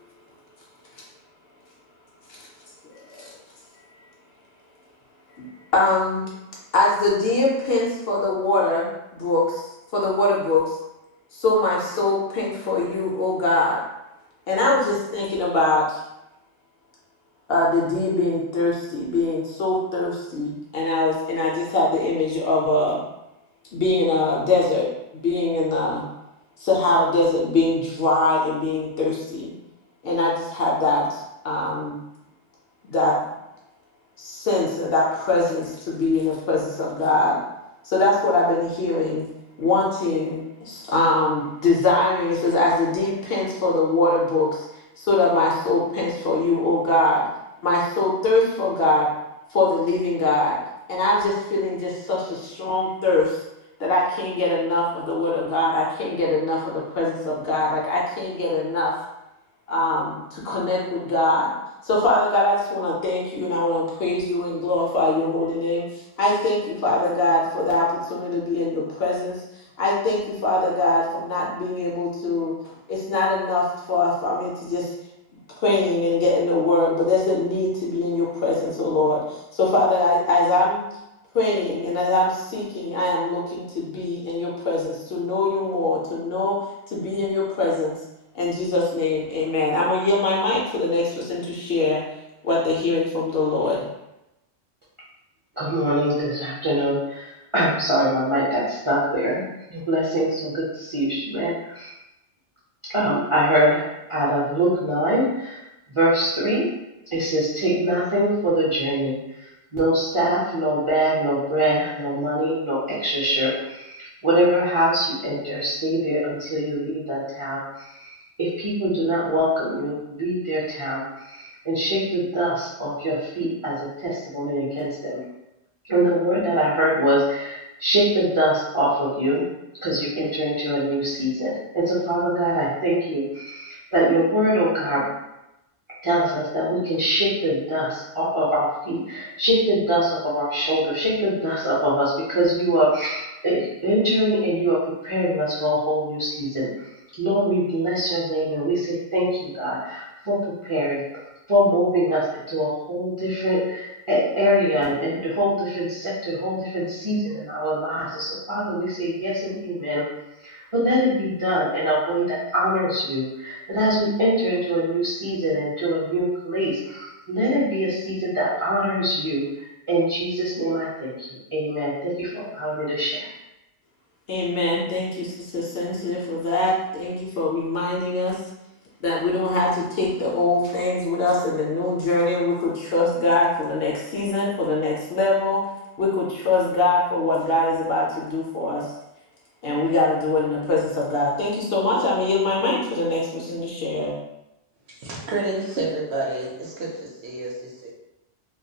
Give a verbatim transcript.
Um, as the deer pants for the water brooks, for the water brooks, so my soul pants for you, O God. And I was just thinking about uh, the deer being thirsty, being so thirsty, and I was, and I just had the image of uh, being in a desert, being in the Sahara Desert, being dry and being thirsty, and I just had that um, that. sense of that presence, to be in the presence of God. So that's what I've been hearing, wanting, um, desiring. It says, as the deep pants for the water brooks, so that my soul pants for you, O God. My soul thirsts for God, for the living God. And I'm just feeling just such a strong thirst that I can't get enough of the word of God. I can't get enough of the presence of God. Like I can't get enough um, to connect with God. So, Father God, I just want to thank you and I want to praise you and glorify your holy name. I thank you, Father God, for the opportunity to be in your presence. I thank you, Father God, for not being able to, it's not enough for, for me to just praying and getting the word, but there's a need to be in your presence, oh Lord. So, Father, I, as I'm praying and as I'm seeking, I am looking to be in your presence, to know you more, to know, to be in your presence. In Jesus' name, amen. I'm going to yield my mic for the next person to share what they're hearing from the Lord. Good morning, good afternoon. I'm sorry, my mic got stuck there. Blessings, so good to see you, Shemay. Um, I heard out of Luke nine, verse three, it says, take nothing for the journey. No staff, no bag, no bread, no money, no extra shirt. Whatever house you enter, stay there until you leave that town. If people do not welcome you, leave their town and shake the dust off your feet as a testimony against them. And the word that I heard was, shake the dust off of you because you enter into a new season. And so, Father God, I thank you that your word, oh God, tells us that we can shake the dust off of our feet, shake the dust off of our shoulders, shake the dust off of us because you are entering and you are preparing us for a whole new season. Lord, we bless your name and we say thank you, God, for preparing, for moving us into a whole different area and a whole different sector, a whole different season in our lives. And so, Father, we say yes and amen. But let it be done in a way that honors you. That as we enter into a new season, into a new place, let it be a season that honors you. In Jesus' name I thank you. Amen. Thank you for allowing me to share. Amen. Thank you, Sister Cynthia, for that. Thank you for reminding us that we don't have to take the old things with us in the new journey. We could trust God for the next season, for the next level. We could trust God for what God is about to do for us. And we got to do it in the presence of God. Thank you so much. I'm going to yield my mic for the next person to share. Greetings, everybody. It's good to see you, Sister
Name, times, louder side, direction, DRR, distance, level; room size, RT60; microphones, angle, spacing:
voice 1, 2.9-3.3 5.4-6.3 6.7-10.8 11.3-13.8 14.5-16.0 17.5-23.0 23.7-24.9 25.2-26.1 26.6-29.5 30.0-32.0 32.9-33.2 34.2-37.4 37.8-39.3 39.6-44.7 45.0-47.3 47.6-49.1 49.5-50.6 50.9-53.4 53.8-59.0 59.7-61.6 61.8-65.9 66.2-69.4 69.8-74.9 75.6-80.8 81.3-86.6 86.9-88.0 88.3-92.1 92.4-93.8 174.3-178.4 179.0-185.6 186.0-188.9 189.6-194.2, left 2 dB, 65° left, -4 dB, 0.7 m, -22 dB
voice 2, 95.6-99.4 99.7-101.9 102.8-105.6 105.9-106.7 107.1-125.2 125.9-129.5 129.8-135.1 136.0-146.7 147.2-151.0 151.5-160.1 160.4-173.3, equal, 40° right, -9 dB, 0.5 m, -23 dB
voice 3, 194.9-197.9, right 2 dB, 65° right, -3 dB, 0.8 m, -29 dB
2.3 x 2.2 x 2.7 m, 0.89 s
omnidirectional pair, 1.2 m